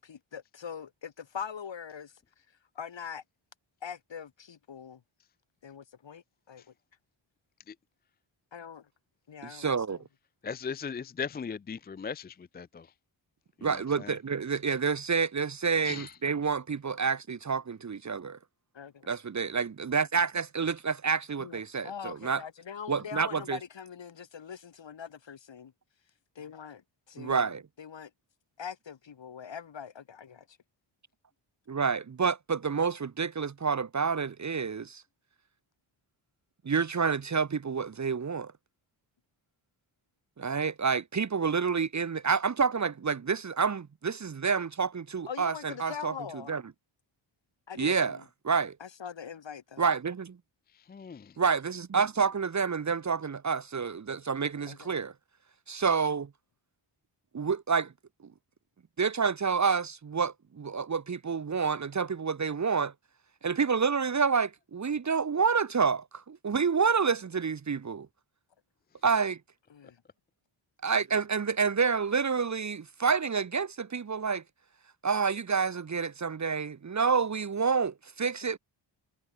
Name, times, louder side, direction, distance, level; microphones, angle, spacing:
voice 1, 0.0-2.1 2.8-3.2 3.8-5.0 5.6-6.6 8.5-8.9 9.3-10.0 18.7-19.1 21.4-21.6 21.8-25.7 26.4-26.8 27.1-27.5 27.8-28.1 28.6-30.6 45.3-46.6 47.7-48.2 48.8-49.9 54.7-55.0 69.7-70.0, left 7 dB, 60° left, 2.1 m, -42 dB
voice 2, 9.4-10.0 13.6-18.4 19.1-22.4 22.9-23.6 27.2-27.6 31.7-35.0 36.6-38.5 40.4-46.6 47.8-48.2 48.4-48.8 49.8-50.4 51.4-55.1 55.7-56.3 57.3-57.9 59.0-62.9 63.4-68.1 69.0-69.4 70.8-74.4 75.0-78.6, right 5 dB, 35° right, 0.9 m, -28 dB
voice 3, 10.4-12.9 13.6-14.2 15.8-16.2 50.7-51.4, left 6 dB, 20° left, 0.4 m, -39 dB
cardioid pair, 50°, 50 cm